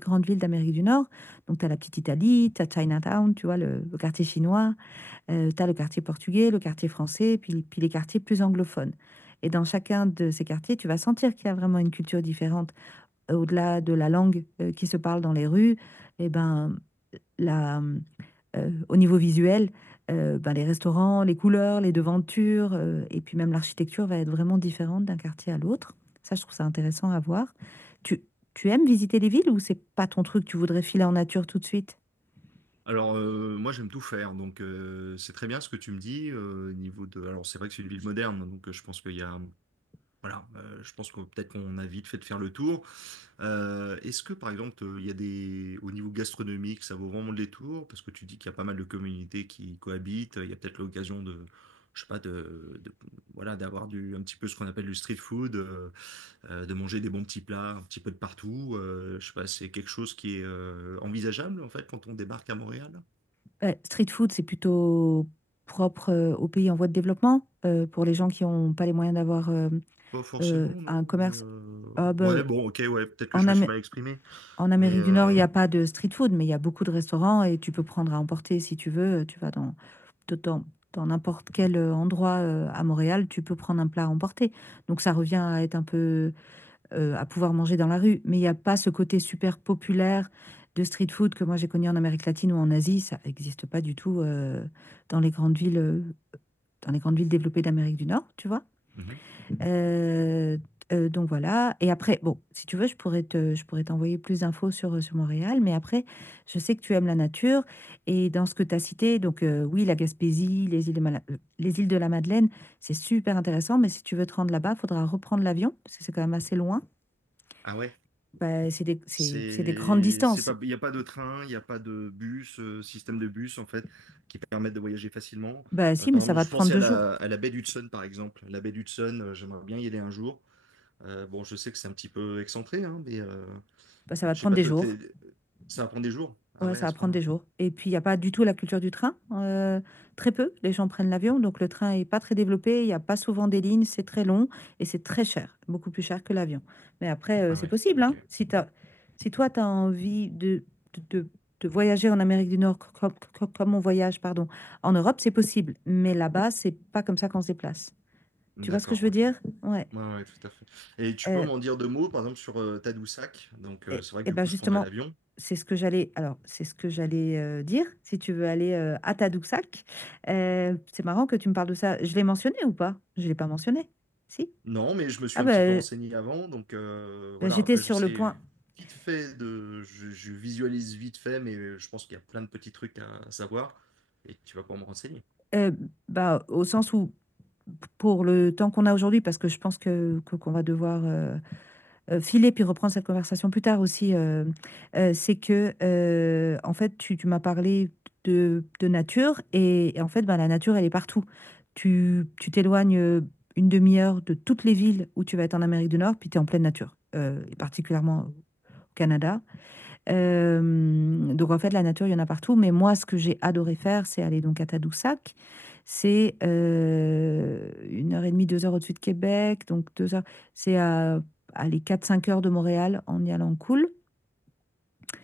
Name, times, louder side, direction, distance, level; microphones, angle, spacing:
voice 1, 0.0-8.9 9.4-13.0 13.3-16.8 17.4-18.0 18.5-25.9 26.3-28.2 28.6-31.9 63.6-65.3 65.7-69.8 70.4-71.4 72.0-72.4 73.3-73.7 74.6-79.9 80.3-96.1 96.8-98.6 99.2-116.8 118.4-120.5 125.7-127.0 134.1-134.9 136.6-139.8 140.2-146.6 147.0-148.7 149.2-150.6 150.9-151.3 151.6-153.1 153.4-157.9 158.6-159.9 161.3-161.5 163.9-164.0 164.3-164.9 165.5-173.9 174.4-174.5 175.4-175.8 177.4-178.3 185.5-187.1 187.7-191.6 192.1-197.9 198.2-203.3 203.6-208.3 209.0-221.3 221.5-223.9, left 1 dB, 10° left, 1.1 m, -25 dB
voice 2, 32.9-39.5 40.2-63.0 70.1-75.5 98.9-99.2 117.6-118.0 119.2-125.7 126.0-130.4 131.0-134.0 134.3-135.3 135.7-137.2 147.5-147.7 148.1-148.2 158.6-159.1 159.9-165.1 174.6-178.4 178.8-183.8 184.2-185.2, right 2 dB, 85° right, 2.1 m, -34 dB
head